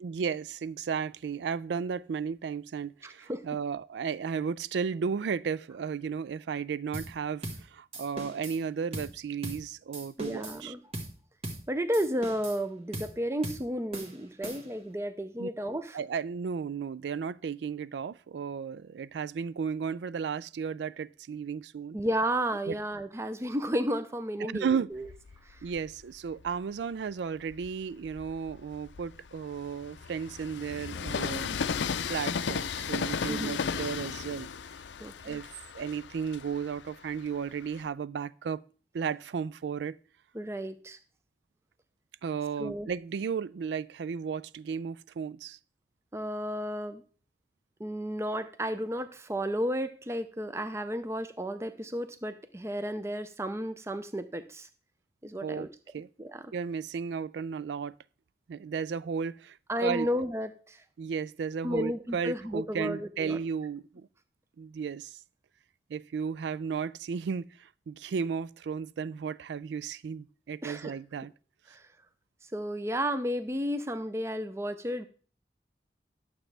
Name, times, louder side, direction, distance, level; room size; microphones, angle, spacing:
voice 1, 0.0-10.7 15.4-15.5 15.9-22.0 22.7-22.8 24.4-24.9 25.6-31.7 32.1-34.5 35.2-38.6 38.9-40.0 42.2-45.6 55.4-55.7 55.9-56.1 56.5-58.0 58.5-60.1 61.0-64.1 64.6-65.2 65.9-71.3, right 6 dB, 80° right, 0.3 m, -34 dB
voice 2, 3.0-3.4 10.2-10.8 11.7-16.0 21.9-25.1 25.4-25.6 33.3-33.6 35.0-35.4 40.3-41.0 42.6-42.9 46.1-47.0 47.8-54.7 55.2-55.7 56.2-56.5 59.7-60.8 61.6-63.4 70.6-71.0 71.7-71.9 72.5-75.0, equal, 15° right, 0.5 m, -33 dB
sound 1, 6.9-7.2 7.4-7.7 7.9-8.6 8.9-9.2 9.4-9.7 9.9-10.6 10.9-11.2 11.4-11.7 11.9-12.6 12.9-13.2 13.4-13.7 13.9-14.8, right 1 dB, 35° right, 1.6 m, -39 dB
Train, 25.0-26.6 27.3-37.9, left 6 dB, 90° left, 0.5 m, -36 dB
11.5 x 7.2 x 3.3 m
head